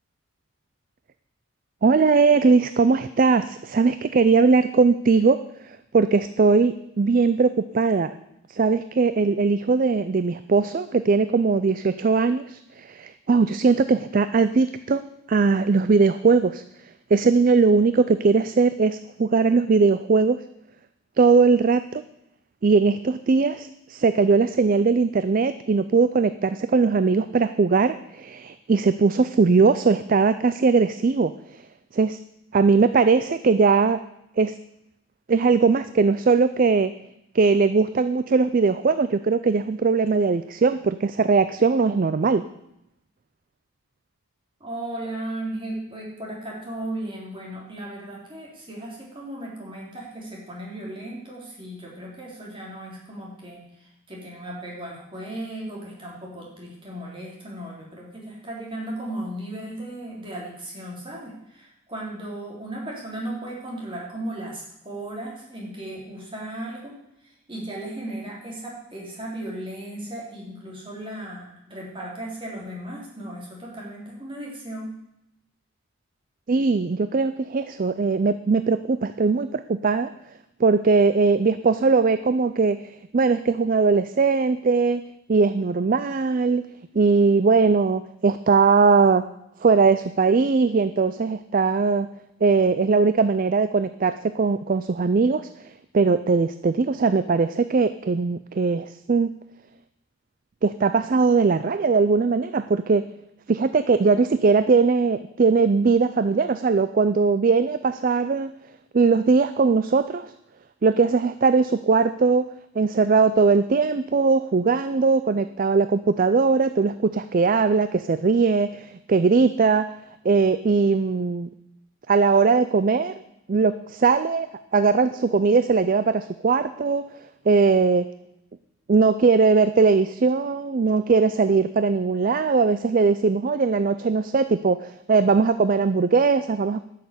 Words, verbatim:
Hola Eglis, ¿cómo estás? Sabes que quería hablar contigo porque estoy bien preocupada. Sabes que el, el hijo de, de mi esposo, que tiene como dieciocho años, wow, yo siento que está adicto a los videojuegos. Ese niño lo único que quiere hacer es jugar a los videojuegos todo el rato y en estos días se cayó la señal del internet y no pudo conectarse con los amigos para jugar y se puso furioso, estaba casi agresivo. Entonces, a mí me parece que ya es, es algo más, que no es solo que, que le gustan mucho los videojuegos, yo creo que ya es un problema de adicción porque esa reacción no es normal. Hola Ángel, pues por acá todo bien. Bueno, la verdad que si es así como me comentas que se pone violento, sí, yo creo que eso ya no es como que, que tiene un apego al juego, que está un poco triste o molesto, no, yo creo que ya está llegando como a un nivel de, de adicción, ¿sabes? Cuando una persona no puede controlar como las horas en que usa algo y ya le genera esa, esa violencia e incluso la reparte hacia los demás, no, eso totalmente es una adicción. Sí, yo creo que es eso. Eh, me, me preocupa, estoy muy preocupada porque eh, mi esposo lo ve como que, bueno, es que es un adolescente y es normal y bueno, está fuera de su país y entonces está, eh, es la única manera de conectarse con, con sus amigos. Pero te, te digo, o sea, me parece que, que, que es, mm, que está pasado de la raya de alguna manera, porque fíjate que ya ni siquiera tiene, tiene vida familiar, o sea, lo, cuando viene a pasar los días con nosotros, lo que hace es estar en su cuarto encerrado todo el tiempo, jugando, conectado a la computadora, tú lo escuchas que habla, que se ríe, que grita, eh, y mm, a la hora de comer, lo, sale, agarra su comida y se la lleva para su cuarto, eh, no quiere ver televisión, no quiere salir para ningún lado. A veces le decimos, oye, en la noche no sé, tipo, eh, vamos a comer hamburguesas, vamos a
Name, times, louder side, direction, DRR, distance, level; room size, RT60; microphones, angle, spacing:
voice 1, 1.8-5.4 5.6-8.1 8.5-15.0 15.3-16.6 17.1-20.4 21.2-22.0 22.6-31.6 31.9-32.2 32.5-34.0 34.4-34.5 35.3-36.9 37.3-42.4 76.5-80.1 80.6-85.0 85.3-86.6 86.9-89.3 89.6-92.1 92.4-95.5 95.9-99.3 100.6-103.0 103.5-108.5 108.9-110.3 110.8-112.5 112.8-119.9 120.2-121.5 122.1-123.2 123.5-124.5 124.7-127.0 127.5-128.1 128.9-136.8, right 4 dB, 40° right, 12 dB, 0.4 m, -20 dB
voice 2, 44.6-66.9 67.2-74.9, right 1 dB, 25° right, -3 dB, 3.7 m, -36 dB
12.0 x 6.6 x 8.4 m, 0.81 s
head